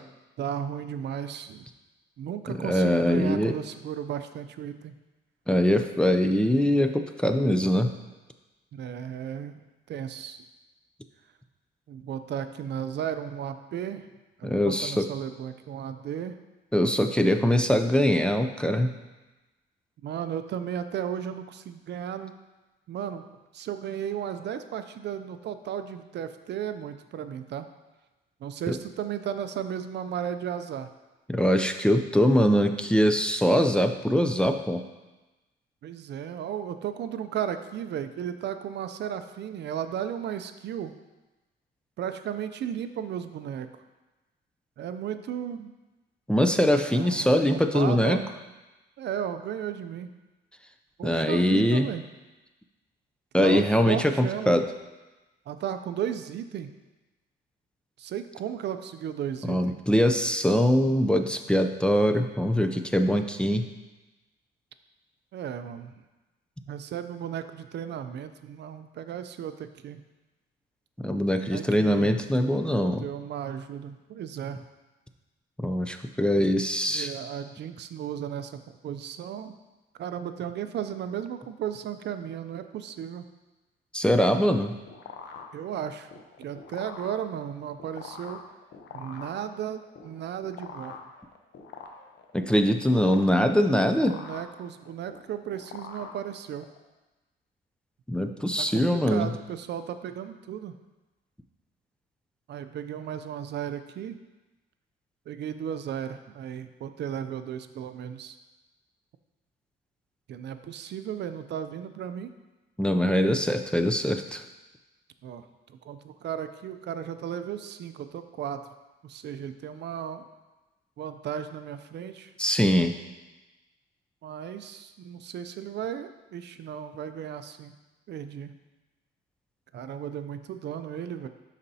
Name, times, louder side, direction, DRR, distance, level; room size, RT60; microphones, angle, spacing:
voice 1, 0.4-1.6 2.2-4.9 8.7-10.4 11.9-14.1 14.4-16.4 20.0-22.3 22.9-23.2 23.5-27.7 28.4-30.9 35.8-40.9 42.0-43.7 44.8-45.7 46.9-48.2 49.0-50.1 51.0-52.0 53.4-54.6 55.5-56.7 58.0-59.8 65.3-65.9 66.7-70.0 71.5-72.1 73.0-74.6 76.9-79.5 80.0-83.2 85.5-86.1 86.4-88.4 88.9-91.0 93.1-93.2 93.8-96.7 98.6-100.8 102.5-104.2 105.3-108.4 110.3-112.3 115.2-118.6 119.0-120.3 121.0-122.3 124.2-127.7 128.1-128.5 129.7-131.3, right 9 dB, 60° right, 10 dB, 0.4 m, -35 dB
voice 2, 2.5-3.5 5.5-7.9 14.4-15.1 16.7-18.9 28.7-28.8 31.3-34.8 46.3-48.2 51.0-51.9 53.3-54.6 59.4-63.7 71.0-73.0 75.6-77.1 83.9-84.8 92.3-94.2 98.1-99.3 112.8-114.4 122.4-122.9, equal, 5° left, 6 dB, 0.4 m, -23 dB
sound 1, 84.6-96.8, left 5 dB, 65° left, 0.8 m, -45 dB
11.0 x 4.1 x 2.7 m, 1.1 s
cardioid pair, 90°, 20 cm